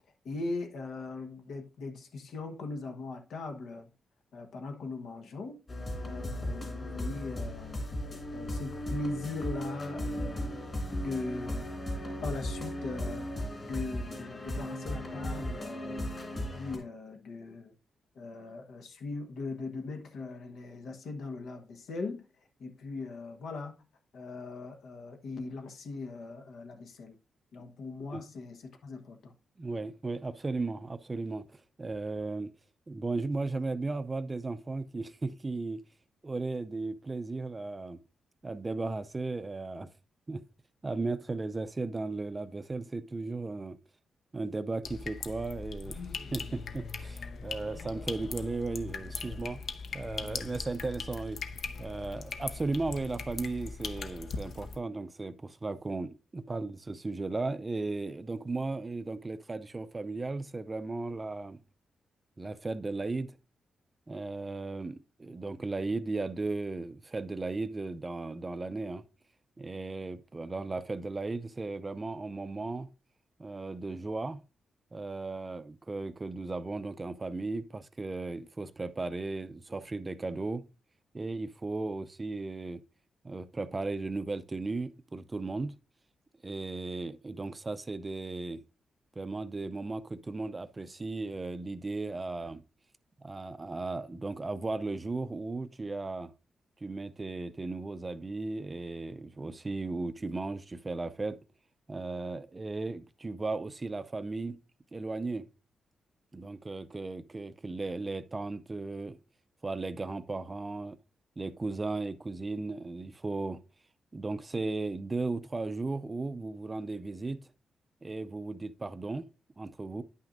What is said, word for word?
et euh, des, des discussions que nous avons à table euh, pendant que nous mangeons. Euh, vous voyez, euh, ce plaisir-là euh, de, par la suite, euh, de, de balancer la table, et puis euh, de, euh, suivre, de, de, de mettre les assiettes dans le lave-vaisselle, et puis euh, voilà, euh, euh, et lancer euh, euh, la vaisselle. Donc pour moi, c'est c'est très important. Oui, oui, absolument, absolument. Euh, bon, je- moi, j'aimerais bien avoir des enfants qui, qui auraient du plaisir à, à débarrasser, euh, à mettre les assiettes dans le lave-vaisselle. C'est toujours un, un débat qui fait quoi et euh, ça me fait rigoler, oui, excuse-moi. Euh, mais c'est intéressant, oui. Euh, absolument, oui, la famille, c'est, c'est important. Donc, c'est pour cela qu'on parle de ce sujet-là. Et donc, moi, et donc, les traditions familiales, c'est vraiment la, la fête de l'Aïd. Euh, donc, l'Aïd, il y a deux fêtes de l'Aïd dans, dans l'année, hein. Et pendant la fête de l'Aïd, c'est vraiment un moment euh, de joie euh, que, que nous avons donc en famille parce qu'il faut se préparer, s'offrir des cadeaux et il faut aussi euh, euh, préparer de nouvelles tenues pour tout le monde. Et, et donc ça, c'est des, vraiment des moments que tout le monde apprécie, euh, l'idée à, à, à- donc avoir le jour où tu as, tu mets tes, tes nouveaux habits et aussi où tu manges, tu fais la fête, euh, et tu vois aussi la famille éloignée. Donc, euh, que, que, que les, les tantes, euh, voire les grands-parents, les cousins et cousines, euh, il faut... Donc, c'est deux ou trois jours où vous vous rendez visite et vous vous dites pardon entre vous.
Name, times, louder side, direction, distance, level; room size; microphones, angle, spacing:
voice 1, 0.2-3.9 4.3-5.6 6.0-7.8 8.3-10.6 11.0-11.7 12.2-16.0 16.3-17.7 18.1-22.3 22.6-23.8 24.1-27.2 27.5-29.3, left 3 dB, 80° left, 1.1 m, -40 dB
sound 1, 5.7-16.8, left 1 dB, 35° left, 2.9 m, -36 dB
voice 2, 29.6-32.5 32.9-35.8 36.2-38.0 38.4-39.9 40.3-40.4 40.8-43.8 44.3-46.0 46.3-49.6 49.9-51.4 51.8-61.6 62.4-63.4 64.1-69.0 69.6-72.9 73.4-74.4 74.9-80.6 81.1-82.8 83.2-85.7 86.4-88.6 89.2-92.6 93.2-96.3 96.8-101.4 101.9-104.6 104.9-105.5 106.3-109.2 109.6-111.0 111.4-113.6 114.1-117.4 118.0-119.3 119.6-120.0, right 3 dB, 25° right, 0.4 m, -36 dB
sound 2, 44.8-54.8, left 4 dB, 65° left, 0.7 m, -40 dB
9.9 x 5.8 x 2.5 m
cardioid pair, 105°, 0 cm